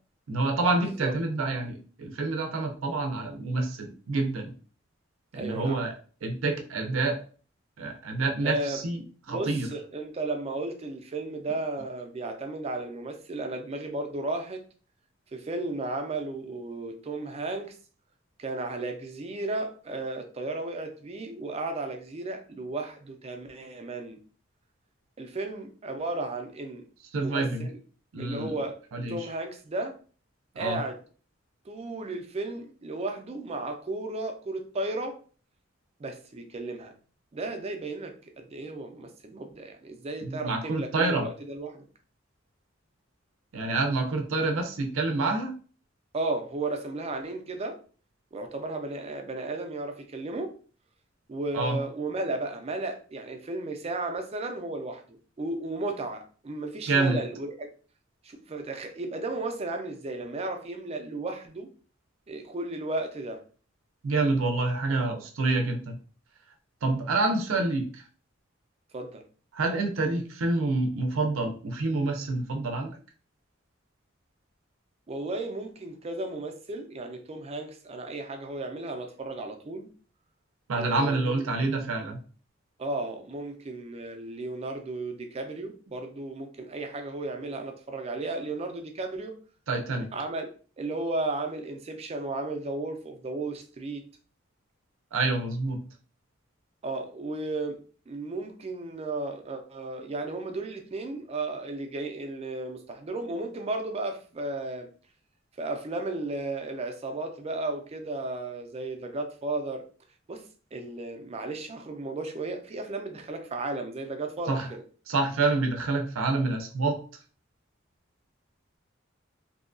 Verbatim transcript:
إن هو طبعًا دي بتعتمد بقى يعني الفيلم ده اعتمد طبعًا على الممثل جدًا، إن أيوه نعم. هو ادّاك أداء أ أداء آآ نَفْسي بُص، خطير. أنت لمّا قُلت الفيلم ده بيعتمد على الممثل، أنا دماغي برضه راحت في فيلم عمله توم هانكس، كان على جزيرة آآ الطيارة وقعت بيه وقعد على جزيرة لوحده تمامًا. الفيلم عبارة عن إن surviving الممثل اللي ال هو توم معلش. هانكس ده آه. قاعد طول الفيلم لوحده مع كورة كورة طايرة بس بيكلمها. ده ده يبين لك قد إيه هو ممثل مبدع، يعني إزاي تعرف مع كورة تملى كل طايرة! الوقت ده لوحدك؟ يعني قاعد مع كورة طايرة بس يتكلم معاها؟ آه، هو رسم لها عينين كده واعتبرها بني آ بني آدم يعرف يكلمه، و آه. ومَلَى بقى مَلَى يعني الفيلم ساعة مثلًا هو لوحده و ومتعة ما فيش جامد. ملل والأج ش فتخ يبقى ده ممثل عامل إزاي لمّا يعرف يملى لوحده آآ كل الوقت ده؟ جامد والله، حاجة أسطورية جدًا. طَب أنا عندي سؤال ليك. اتفضل. هل أنت ليك فيلم مفضل وفي ممثل مفضل عندك؟ والله ممكن كذا ممثل، يعني توم هانكس أنا أي حاجة هو يعملها أنا أتفرّج على طول. بعد العمل اللي آآ قُلت عليه ده فعلًا. آه، ممكن ليوناردو دي كابريو برضه ممكن أي حاجة هو يعملها أنا أتفرّج عليها. ليوناردو دي كابريو Titanic. عمل اللي هو عامل Inception وعامل The Wolf of the Wall Street. أيوه مضبوط. آه، وممكن آآ يعني هم دول الاتنين آه اللي جاي اللي مستحضرهم، وممكن برضه بقى في في أفلام ال العصابات بقى وكده زي The Godfather. بُص ال معلش هاخرج من الموضوع شوية، في أفلام بتدخّلك في عالم زي The Godfather صح، كده. صح فعلًا بيدخّلك في عالم العصابات.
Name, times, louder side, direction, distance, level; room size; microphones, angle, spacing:
voice 1, 0.3-4.5 5.3-5.9 6.2-7.2 7.8-9.0 9.3-9.7 27.1-27.7 28.1-28.5 28.9-29.2 30.6-30.8 40.2-41.3 43.5-45.5 51.5-51.8 56.9-57.2 64.0-66.0 66.8-68.0 69.5-72.9 80.7-82.2 89.7-90.1 95.1-95.8 114.5-114.7 115.1-117.0, right 3 dB, 90° right, 0.5 m, -27 dB
voice 2, 5.3-5.8 8.4-8.8 9.3-14.6 15.3-17.7 18.4-24.2 25.2-26.9 27.2-27.8 28.2-28.8 29.1-30.0 30.6-31.0 31.7-35.2 36.0-36.9 37.3-41.9 46.1-47.8 48.3-50.5 51.3-57.7 58.2-61.7 62.3-63.4 68.9-69.2 75.1-79.9 80.8-81.4 82.8-89.4 90.1-90.5 90.8-94.0 96.8-97.8 98.1-104.9 105.6-109.8 110.3-114.8, right 2 dB, 30° right, 0.4 m, -34 dB
2.7 x 2.2 x 2.5 m
head